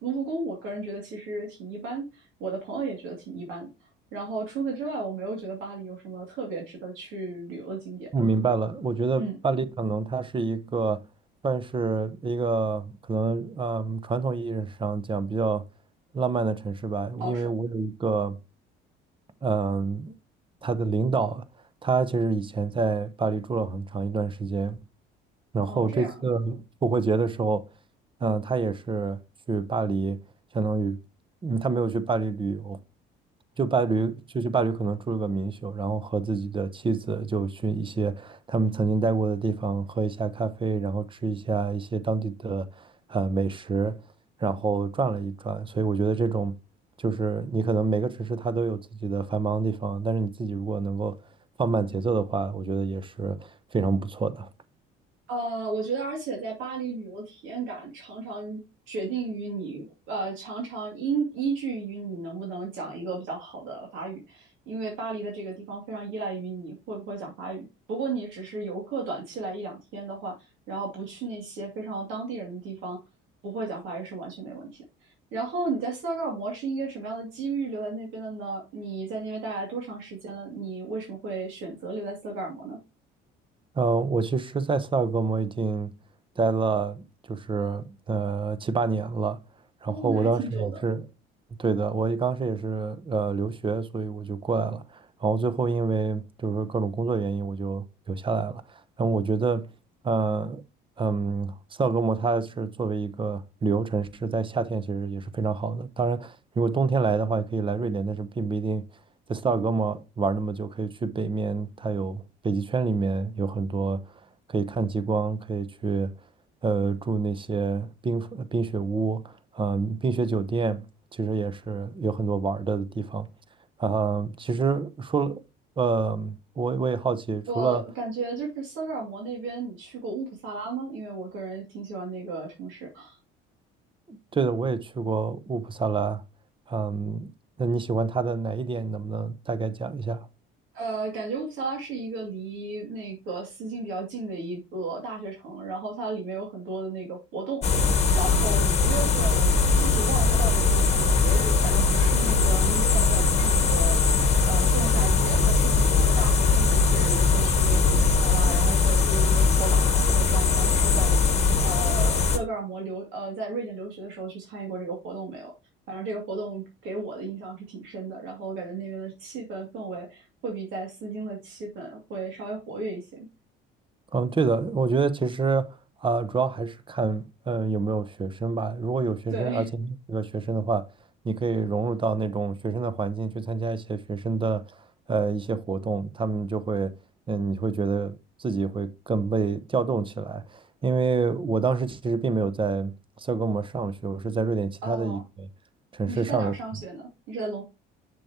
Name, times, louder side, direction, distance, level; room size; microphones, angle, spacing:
voice 1, 0.0-8.3 9.2-9.4 17.2-17.5 25.6-26.1 55.3-58.6 58.9-73.0 73.4-82.8 89.8-90.9 127.5-133.2 140.7-154.1 154.4-165.5 165.9-173.3 179.3-179.7 194.8-195.2 196.1-197.6, right 3 dB, 75° right, 2.4 m, -34 dB
voice 2, 8.1-11.1 11.4-15.7 16.1-18.4 19.4-20.1 20.6-21.4 21.8-24.8 25.5-27.7 28.2-29.2 29.5-30.2 30.5-31.0 31.4-32.8 33.6-44.0 44.4-46.6 47.0-51.2 51.6-54.5 83.7-86.0 86.4-89.4 89.8-91.1 91.5-99.7 100.0-100.6 101.0-108.8 109.3-114.0 114.5-116.1 116.6-123.3 123.8-125.4 125.8-127.8 134.1-136.2 136.7-137.3 137.6-140.3 174.1-180.9 181.2-184.7 185.1-186.9 187.3-195.5 195.9-196.5, right 4 dB, 25° right, 0.8 m, -27 dB
sound 1, 147.6-162.4, left 4 dB, 35° left, 1.3 m, -21 dB
7.0 x 6.9 x 2.8 m
cardioid pair, 105°, 20 cm